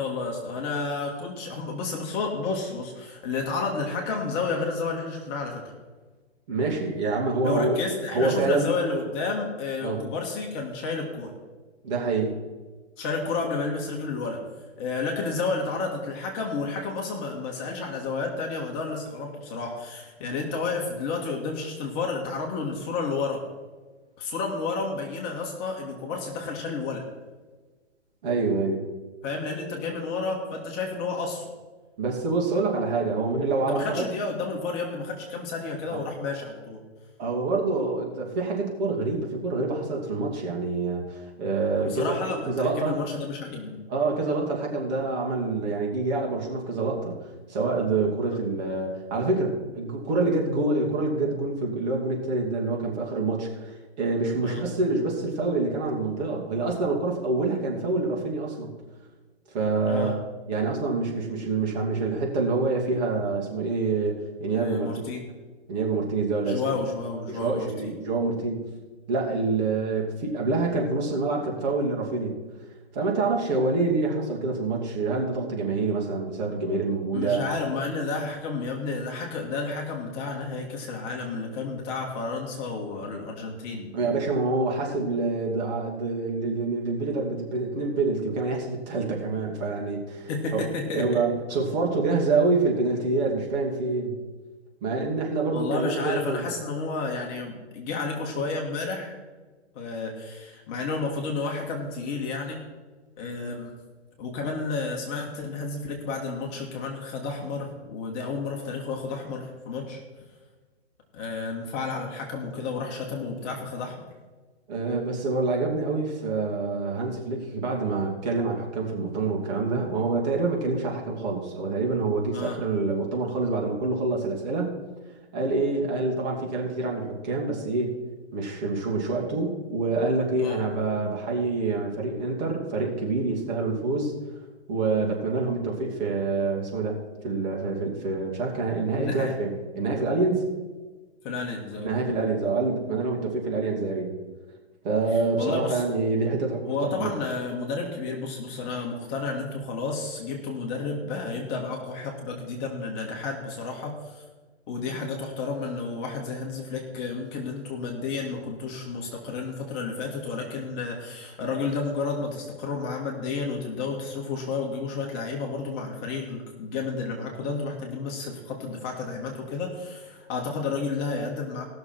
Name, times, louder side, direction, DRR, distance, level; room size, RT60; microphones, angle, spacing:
voice 1, 0.0-5.6 7.4-11.3 13.0-14.4 14.8-23.4 24.2-27.0 29.2-31.4 33.7-36.8 41.8-43.8 54.4-54.6 59.8-60.1 64.5-65.2 66.4-67.9 77.1-83.9 90.3-91.0 95.5-99.1 99.8-102.6 103.2-103.7 104.2-110.0 111.1-114.1 122.3-122.6 130.4-130.6 138.9-139.3 141.2-141.9 145.4-145.8 146.7-154.2 154.7-171.6, left 4 dB, 25° left, 0 dB, 1.9 m, -31 dB
voice 2, 6.5-7.8 8.1-8.7 9.8-10.0 11.8-12.4 28.2-28.9 32.0-34.0 35.9-36.0 37.2-42.2 42.5-43.0 43.9-47.2 47.5-58.7 59.5-60.2 60.5-65.1 65.7-66.7 67.3-68.7 69.1-72.4 72.9-77.4 83.9-90.6 91.0-94.2 94.8-96.4 114.7-124.7 125.3-127.9 128.3-134.1 134.7-140.5 141.8-144.1 144.8-147.1, right 3 dB, 35° right, -1 dB, 2.6 m, -26 dB
18.0 x 6.6 x 4.5 m, 1.3 s
hypercardioid pair, 145°, 35 cm